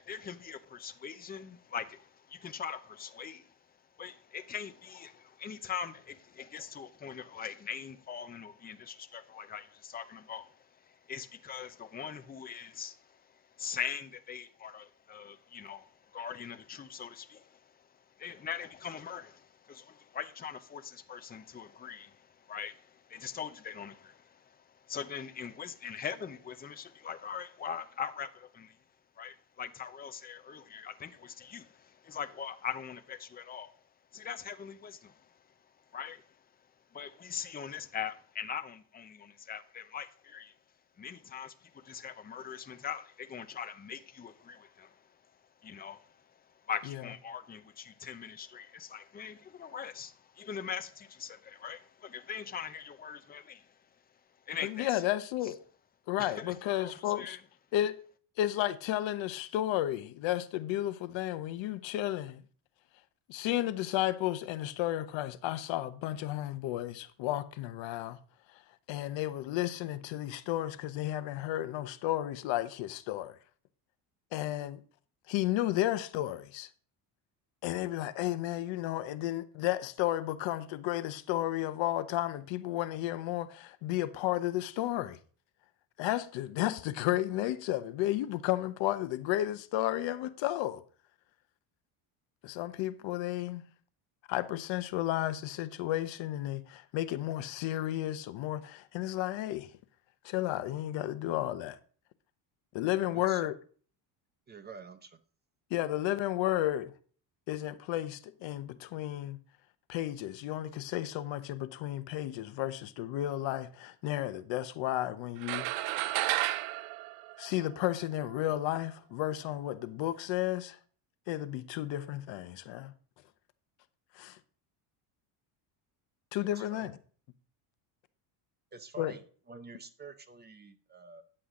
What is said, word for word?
there can be a persuasion, like you can try to persuade, but it can't be anytime it, it gets to a point of like name calling or being disrespectful, like how you were just talking about, is because the one who is saying that they are the, the you know, guardian of the truth, so to speak, they, now they become a murderer. Because why are you trying to force this person to agree, right? They just told you they don't agree. So then in wisdom, in heavenly wisdom, it should be like, all right, well, I'll wrap it up and leave, right? Like Tyrell said earlier, I think it was to you. He's like, well, I don't want to vex you at all. See, that's heavenly wisdom, right? But we see on this app, and not on, only on this app, but in life, period, many times people just have a murderous mentality. They're going to try to make you agree with them, you know, by keep yeah. on arguing with you ten minutes straight. It's like, man, give it a rest. Even the master teacher said that, right? Look, if they ain't trying to hear your words, man, leave. It ain't yeah, that that's it. Right, because folks, it it's like telling a story. That's the beautiful thing. When you chilling, seeing the disciples and the story of Christ, I saw a bunch of homeboys walking around, and they were listening to these stories because they haven't heard no stories like his story. And he knew their stories. And they'd be like, hey, man, you know, and then that story becomes the greatest story of all time. And people want to hear more, be a part of the story. That's the that's the great nature of it, man. You becoming part of the greatest story ever told. Some people, they hypersensualize the situation and they make it more serious or more. And it's like, hey, chill out. You ain't got to do all that. The living word. Yeah, go ahead. I'm sorry. Yeah, the living word isn't placed in between pages. You only can say so much in between pages versus the real life narrative. That's why when you see the person in real life versus on what the book says, it'll be two different things, man. Two different things. It's funny when you spiritually uh,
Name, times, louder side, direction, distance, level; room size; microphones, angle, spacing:
voice 1, 0.0-28.8 29.2-33.8 34.1-40.6 41.0-54.0 54.4-55.0 56.2-57.4, left 7 dB, 20° left, 0.7 m, -42 dB
voice 2, 54.6-55.6 56.1-57.4 57.7-58.0 58.4-62.4 63.3-68.2 68.5-68.6 68.9-73.4 74.3-74.8 75.3-76.7 77.6-85.2 86.0-90.8 92.4-93.6 94.3-99.7 100.2-101.8 102.7-103.6 105.7-106.9 107.5-109.4 109.9-116.5 117.4-120.8 121.3-122.9 124.1-124.4 126.3-127.0 129.0-129.1, left 14 dB, 60° left, 1.0 m, -33 dB
voice 3, 103.0-103.5 104.5-105.2 126.6-126.9 128.7-129.2 129.5-131.2, right 4 dB, 20° right, 0.8 m, -48 dB
sound 1, 115.4-118.0, right 17 dB, 80° right, 0.7 m, -32 dB
10.0 x 7.8 x 3.8 m
cardioid pair, 135°, 50 cm